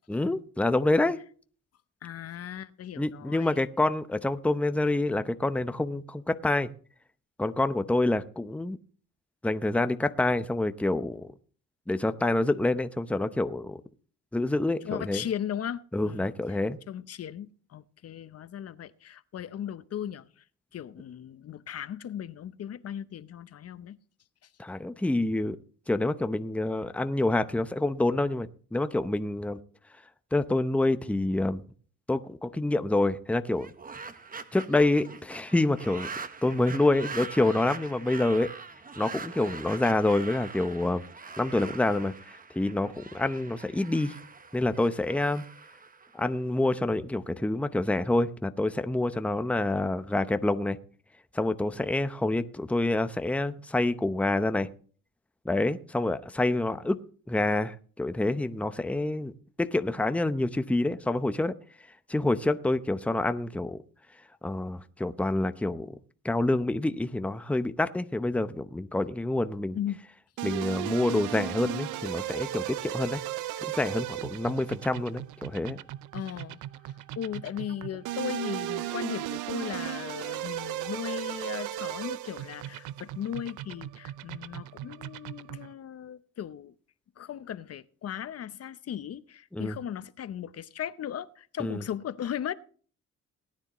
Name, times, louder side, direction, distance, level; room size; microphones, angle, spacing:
voice 1, 0.1-1.2 3.0-6.7 7.4-8.8 9.4-11.3 11.9-13.8 14.3-15.2 15.9-16.8 24.6-25.6 25.9-29.6 30.3-31.6 32.1-33.7 34.5-36.1 36.4-38.5 39.0-41.0 41.4-42.1 42.5-44.1 44.5-45.4 46.1-50.8 51.3-54.7 55.4-57.0 57.3-59.3 59.6-61.5 62.1-63.8 64.4-66.0 66.2-69.8 70.4-73.2 73.7-75.8 89.5-89.8 91.6-91.8, left 2 dB, 5° left, 0.7 m, -27 dB
voice 2, 2.0-3.6 14.8-16.6 16.9-20.4 20.7-24.0 69.7-70.0 76.1-76.6 76.8-86.7 87.2-92.5, left 9 dB, 55° left, 0.7 m, -37 dB
sound 1, 33.6-46.7, right 5 dB, 30° right, 1.0 m, -43 dB
sound 2, 70.4-85.7, right 14 dB, 85° right, 0.6 m, -36 dB
19.0 x 9.8 x 3.0 m
cardioid pair, 90°, 30 cm